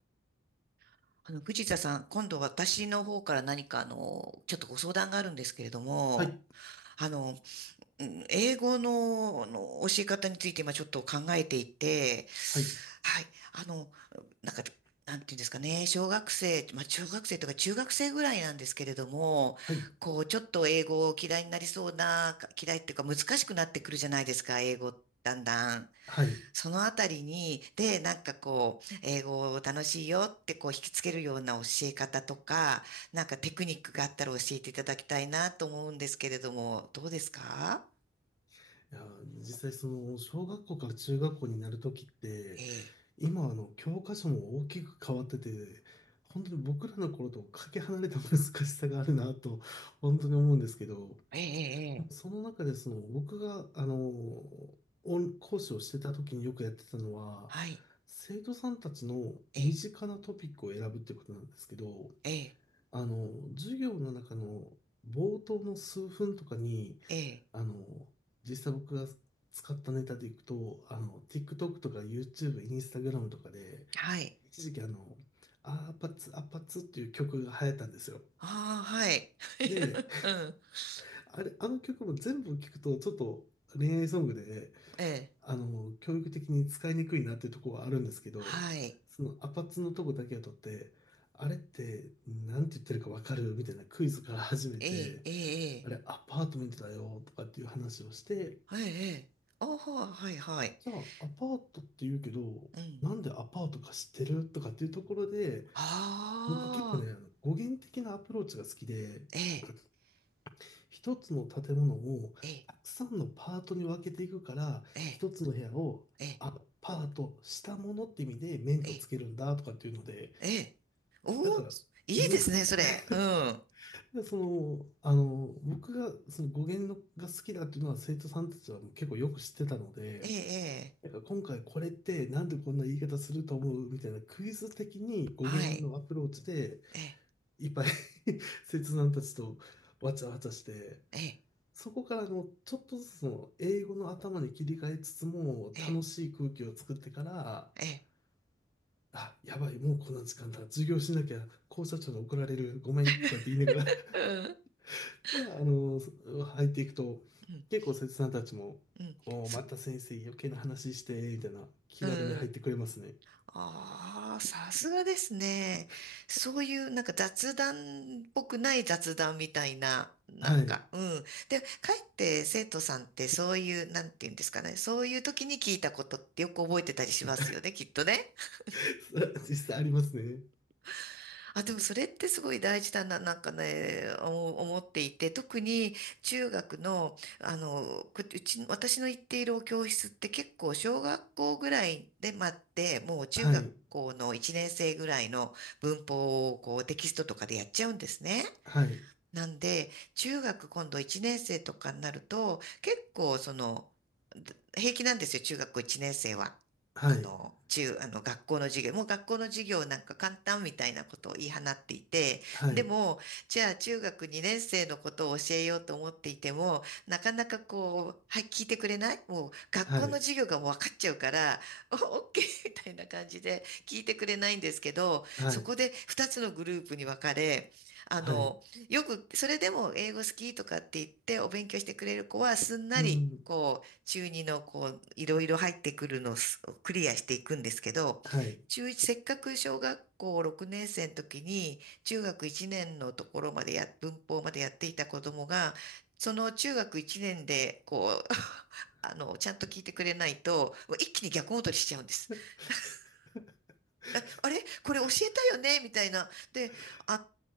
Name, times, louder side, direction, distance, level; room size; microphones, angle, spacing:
voice 1, 1.3-6.3 6.7-7.7 8.0-14.6 15.1-24.9 25.2-26.2 26.5-30.3 30.6-37.8 42.6-42.9 51.3-52.0 57.5-57.8 59.5-59.7 62.2-62.5 67.1-67.4 73.9-74.3 78.4-81.1 85.0-85.3 88.4-88.9 94.8-95.8 98.7-99.2 99.6-100.7 101.0-101.2 102.8-103.0 105.8-107.0 109.3-109.6 112.4-112.6 115.0-115.2 116.2-116.3 118.9-119.0 120.4-120.7 121.2-121.6 122.1-123.6 130.2-130.9 135.4-135.8 136.9-137.1 141.1-141.3 145.8-145.9 147.8-148.0 153.0-154.5 155.2-155.5 157.5-157.6 159.0-159.1 159.5-159.6 162.0-162.5 163.5-176.0 176.4-178.8 180.8-193.6 193.9-198.8 199.3-203.8 204.3-204.4 204.7-206.5 207.2-207.4 207.7-233.2 233.5-236.6 236.8-238.3 238.7-253.0 254.3-257.2, right 6 dB, 50° right, 0.4 m, -34 dB
voice 2, 26.1-26.4 38.5-51.2 52.1-54.7 55.0-57.9 58.1-62.1 62.9-64.7 65.0-67.1 67.5-68.0 68.4-69.1 69.6-74.1 74.5-75.2 75.6-78.2 79.6-80.3 81.0-83.4 83.7-85.1 85.4-88.6 89.2-98.6 100.9-102.7 103.0-105.8 106.5-109.3 109.6-109.7 110.6-112.5 112.8-116.0 116.4-120.5 121.4-121.7 122.2-122.4 122.8-123.2 123.8-130.3 131.0-137.2 137.6-141.0 141.8-147.7 149.1-153.9 154.8-157.4 157.7-158.8 159.3-163.1 165.9-166.0 170.4-170.8 177.4-177.5 178.7-180.4 193.4-193.7 198.7-199.0 207.0-207.3 212.5-212.8 219.9-220.1 225.4-225.6 228.2-228.5 233.0-233.4 238.2-238.6 252.3-253.0 253.3-253.5 254.0-254.4 255.0-255.1 256.7-257.0, left 1 dB, 20° left, 0.5 m, -36 dB
9.4 x 7.4 x 3.0 m
head